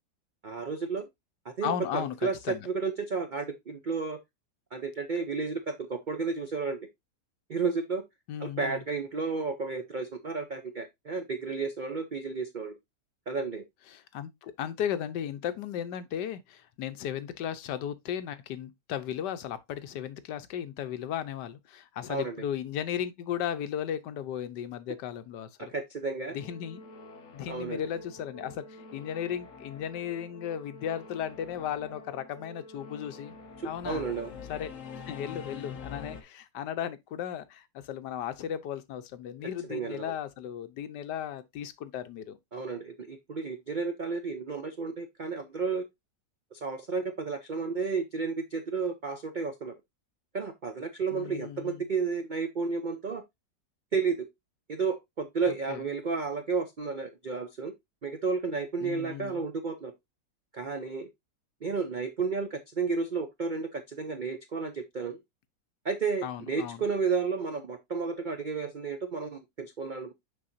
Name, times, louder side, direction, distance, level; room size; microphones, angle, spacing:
voice 1, 0.4-1.1 1.4-4.2 4.7-6.9 7.5-8.0 8.4-12.8 13.3-13.6 22.1-22.4 25.7-26.4 27.5-27.8 33.8-34.3 39.6-40.1 42.5-45.8 46.5-49.7 50.3-53.2 53.9-54.3 54.7-57.7 58.0-59.9 60.5-61.1 61.6-65.2 65.8-70.1, right 4 dB, 65° right, 0.4 m, -32 dB
voice 2, 1.6-2.1 2.4-2.7 8.3-8.8 13.9-25.7 26.3-26.8 27.3-33.4 33.6-34.0 34.5-42.4 51.1-51.9 55.4-55.9 58.8-59.4 66.2-66.8, left 9 dB, 80° left, 1.3 m, -36 dB
Singing / Musical instrument, 26.3-36.2, left 4 dB, 50° left, 1.3 m, -46 dB
6.7 x 5.5 x 2.6 m
omnidirectional pair, 1.9 m